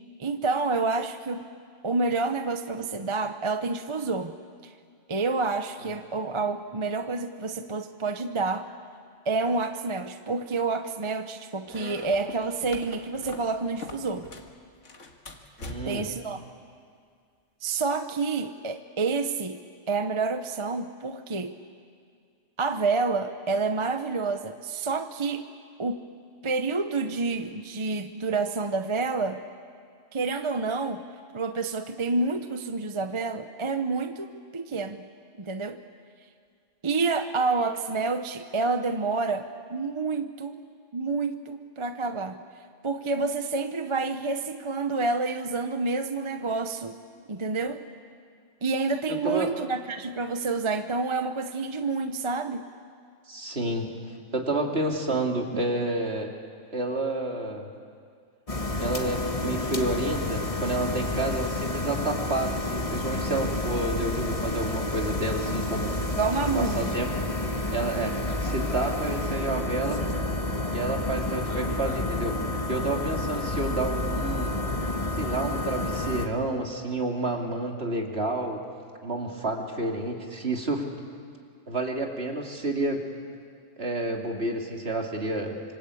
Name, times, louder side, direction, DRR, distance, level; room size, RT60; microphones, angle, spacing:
voice 1, 0.2-1.5 1.8-4.4 5.1-8.7 9.3-14.3 15.8-16.4 17.6-19.6 19.9-21.6 22.6-25.5 25.8-26.0 26.4-29.4 30.1-31.0 31.3-35.1 35.4-35.8 36.8-40.6 40.9-42.4 42.8-47.0 47.3-47.8 48.6-52.6 66.1-66.9, right 3 dB, 30° right, 8 dB, 0.8 m, -28 dB
sound 1, 11.7-14.5 14.8-16.1, left 3 dB, 65° left, 2.2 m, -42 dB
voice 2, 15.6-16.1 49.1-49.5 53.3-53.9 54.3-56.3 56.7-57.7 58.8-65.9 66.5-67.1 67.7-68.2 68.4-70.0 70.7-72.4 72.7-74.6 75.2-78.6 79.0-80.8 81.7-83.0 83.8-85.6, right 2 dB, 50° right, 1 dB, 3.0 m, -29 dB
sound 2, 58.5-76.3, left 2 dB, 25° left, 1.7 m, -30 dB
26.5 x 25.0 x 8.4 m, 2.1 s
omnidirectional pair, 1.3 m